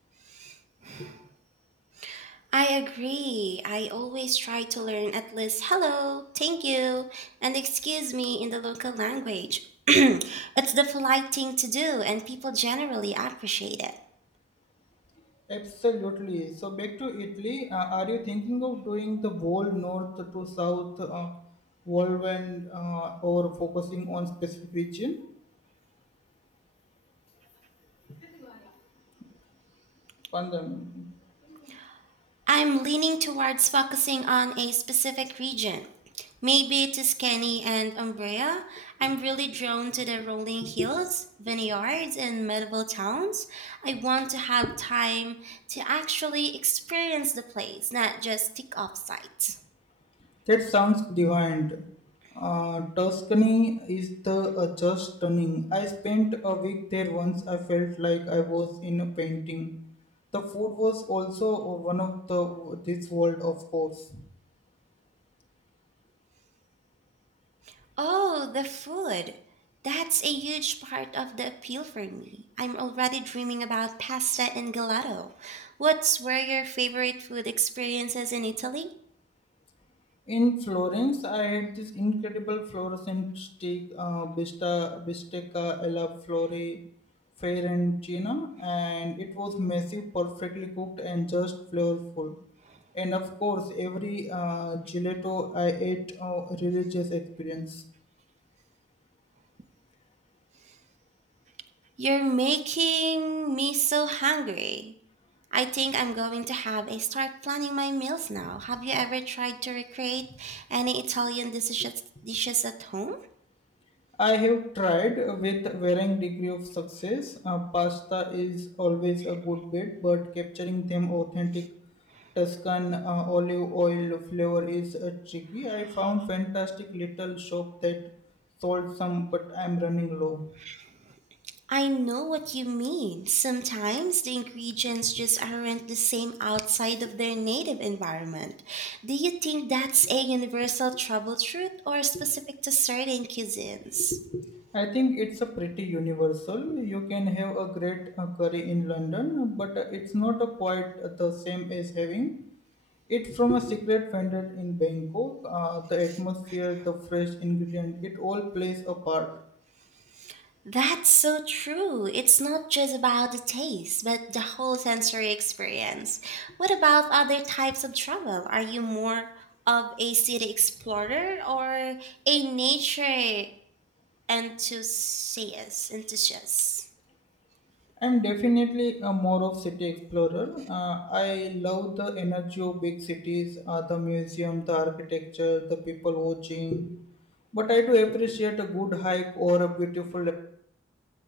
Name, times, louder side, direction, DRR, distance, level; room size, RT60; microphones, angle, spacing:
voice 1, 0.8-1.2 2.0-9.6 9.9-13.9 31.7-32.0 32.5-35.9 36.2-41.1 41.4-49.6 68.0-69.2 69.8-72.3 72.6-78.9 102.0-104.9 105.5-111.9 112.2-113.2 122.1-122.2 125.6-126.0 130.6-130.9 131.7-144.1 160.2-173.5 174.3-176.8, right 5 dB, 35° right, 10 dB, 0.6 m, -28 dB
voice 2, 15.5-21.3 21.9-25.2 28.4-28.7 30.3-31.0 31.5-31.6 40.6-40.9 50.5-51.8 52.3-59.7 60.3-64.2 80.3-86.8 87.4-92.4 92.9-97.8 114.2-121.6 122.4-128.0 128.6-130.4 142.1-142.2 144.0-144.4 144.7-152.3 153.1-159.3 178.0-186.9 187.5-190.3, left 1 dB, 30° left, 4 dB, 1.4 m, -28 dB
15.0 x 8.1 x 5.5 m, 0.65 s
head